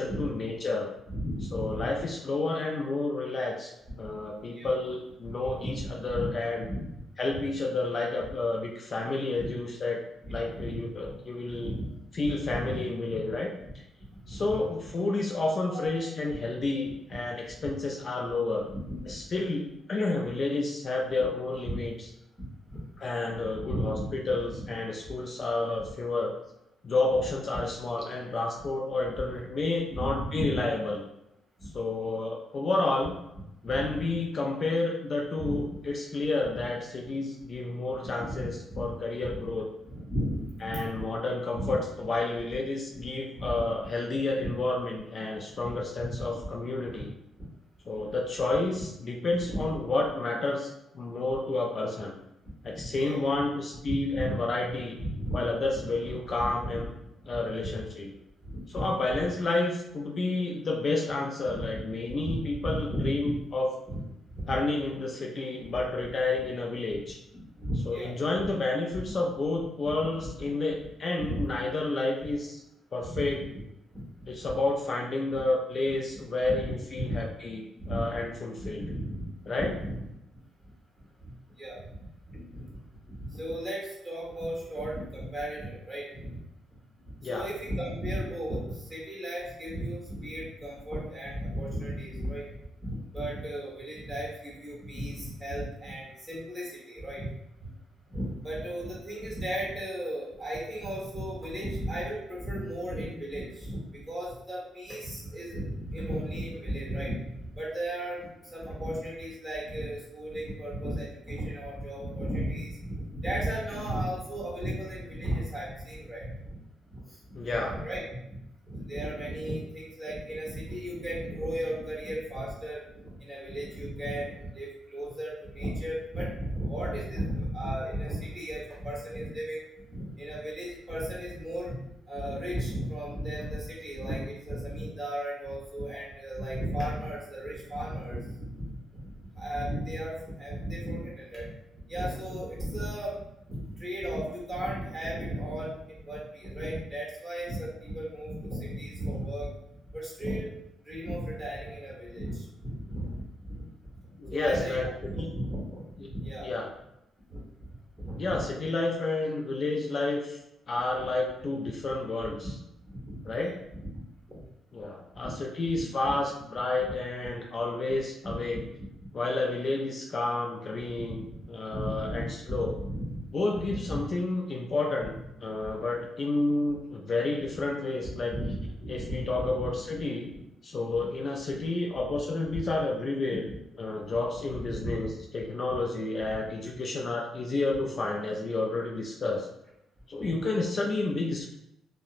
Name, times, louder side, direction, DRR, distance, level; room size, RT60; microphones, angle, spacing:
voice 1, 0.0-0.9 1.5-3.7 4.0-6.7 7.2-10.0 10.3-11.7 12.1-13.5 14.3-18.7 19.1-22.1 23.0-26.3 26.8-31.0 31.6-33.1 33.6-39.7 40.6-47.1 47.9-50.7 50.9-52.1 52.6-55.0 55.3-56.9 57.3-58.1 58.7-63.7 64.5-67.2 67.9-72.6 72.9-73.4 74.3-77.6 77.9-78.8 79.5-79.7 87.2-87.4 117.3-117.7 154.2-154.9 155.2-155.3 156.0-156.1 156.4-156.7 158.2-160.4 160.7-162.5 163.3-163.6 164.7-168.6 169.1-172.7 173.3-175.1 175.4-178.4 178.9-180.3 180.6-183.4 183.8-185.1 185.3-189.5 190.1-191.5, left 2 dB, 45° left, 0 dB, 0.3 m, -30 dB
voice 2, 1.1-1.8 4.5-4.7 5.4-6.3 6.7-6.9 9.4-9.5 10.2-11.2 11.5-11.9 12.5-12.8 13.1-13.2 14.2-14.6 15.7-15.9 17.6-17.7 18.7-19.2 21.6-21.8 22.7-22.8 23.5-24.1 24.5-24.6 29.9-30.6 31.6-31.7 33.7-33.9 35.4-35.6 36.5-36.7 38.0-38.5 38.7-38.8 39.2-39.4 39.8-41.0 41.6-41.7 43.3-43.7 45.3-45.7 46.2-46.4 47.0-47.1 48.7-48.8 49.5-49.6 52.7-53.2 54.1-54.4 54.7-55.4 56.3-56.8 57.6-57.7 58.4-58.8 60.3-60.4 61.4-61.7 62.1-63.3 63.9-64.0 64.3-64.6 65.7-65.8 67.6-68.5 69.8-69.9 70.2-70.3 71.3-71.5 73.0-73.2 73.5-73.6 73.9-74.2 75.3-75.4 75.9-77.2 77.8-78.2 78.5-79.3 79.6-80.0 81.2-81.3 81.6-81.8 82.3-82.6 83.1-86.4 87.3-92.4 92.8-97.3 98.1-116.6 116.9-117.0 117.4-118.0 118.3-118.4 118.7-122.8 123.2-129.6 129.9-131.8 132.1-140.1 140.4-141.5 141.9-143.2 143.5-149.5 149.9-150.5 150.9-153.6 154.3-156.5 157.3-157.4 158.0-158.4 162.2-162.3 162.9-163.5 164.3-164.4 165.2-165.4 165.6-165.8 166.9-167.0 168.2-169.1 170.9-171.4 171.7-173.2 173.6-174.0 178.0-179.7 181.0-181.1 182.0-182.2 182.5-182.6 183.4-183.6 184.5-185.1 185.7-185.8 190.3-190.4, equal, 10° right, -5 dB, 1.2 m, -35 dB
2.7 x 2.0 x 2.4 m, 0.83 s
cardioid pair, 90°, 0 cm